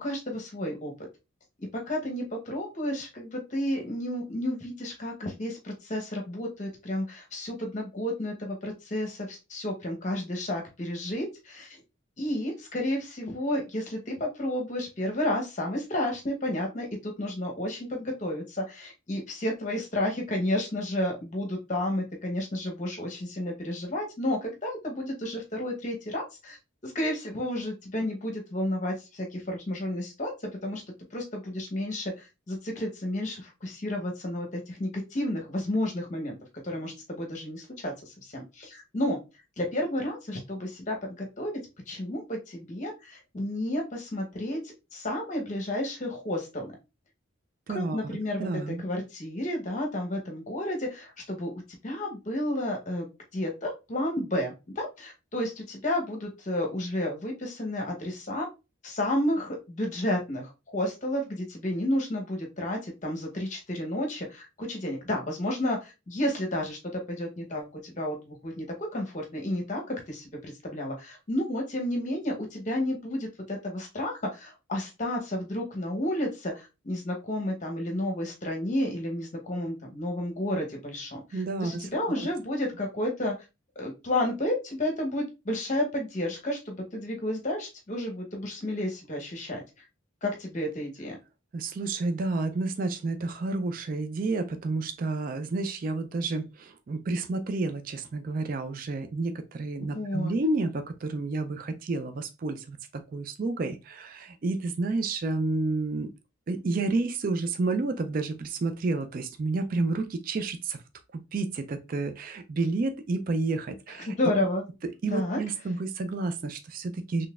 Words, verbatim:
каждого свой опыт. И пока ты не попробуешь, как бы ты не у не увидишь, как их весь процесс работает, прям всю подноготную этого процесса, все прям каждый шаг пережить. И, скорее всего, если ты попробуешь первый раз, самый страшный, понятно, и тут нужно очень подготовиться. И все твои страхи, конечно же, будут там, и ты, конечно же, будешь очень сильно переживать. Но когда это будет уже второй, третий раз, то, скорее всего, уже тебя не будет волновать всякие форс-мажорные ситуации, потому что ты просто будешь меньше зациклиться, меньше фокусироваться на вот этих негативных, возможных моментах, которые, может, с тобой даже не случаться совсем. Но для первого раза, чтобы себя подготовить, почему бы тебе не посмотреть самые ближайшие хостелы? К, Так, например, вот да. этой квартире, да, там в этом городе, чтобы у тебя было э, где-то план Б, да? То есть у тебя будут э, уже выписаны адреса самых бюджетных хостелов, где тебе не нужно будет тратить там за три-четыре ночи кучу денег. Да, возможно, если даже что-то пойдет не так, у тебя отдых будет не такой комфортный и не так, как ты себе представляла, но, тем не менее, у тебя не будет вот этого страха остаться вдруг на улице, незнакомой там или новой стране, или в незнакомом там новом городе большом. То есть у Да, тебя уже согласна. будет какой-то, э, план Б, у тебя это будет большая поддержка, чтобы ты двигалась дальше, тебе уже будет ты будешь смелее себя ощущать. Как тебе эта идея? Слушай, да, однозначно это хорошая идея, потому что, знаешь, я вот даже м, присмотрела, честно говоря, уже некоторые Вот. направления, по которым я бы хотела воспользоваться такой услугой. И ты знаешь, эм, э, я рейсы уже самолетов даже присмотрела, то есть у меня прям руки чешутся вот купить этот э, билет и поехать. И Здорово. вот, и вот я Так. с тобой согласна, что все-таки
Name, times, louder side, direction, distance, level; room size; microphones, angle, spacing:
voice 1, 0.0-0.9 1.6-11.8 12.2-26.6 26.8-30.8 31.1-36.4 36.6-39.2 39.6-41.6 41.9-44.6 44.9-46.7 47.7-51.5 51.8-53.1 53.3-58.5 58.8-83.3 83.8-89.6 90.2-91.2 99.9-100.3 114.0-114.6 115.1-115.4, left 1 dB, 35° left, 0.9 m, -31 dB
voice 2, 47.7-48.0 48.4-48.8 81.3-81.9 82.2-82.3 91.5-106.1 106.5-110.8 111.1-114.1 115.0-117.3, right 3 dB, 45° right, 0.3 m, -30 dB
3.9 x 3.2 x 2.3 m
head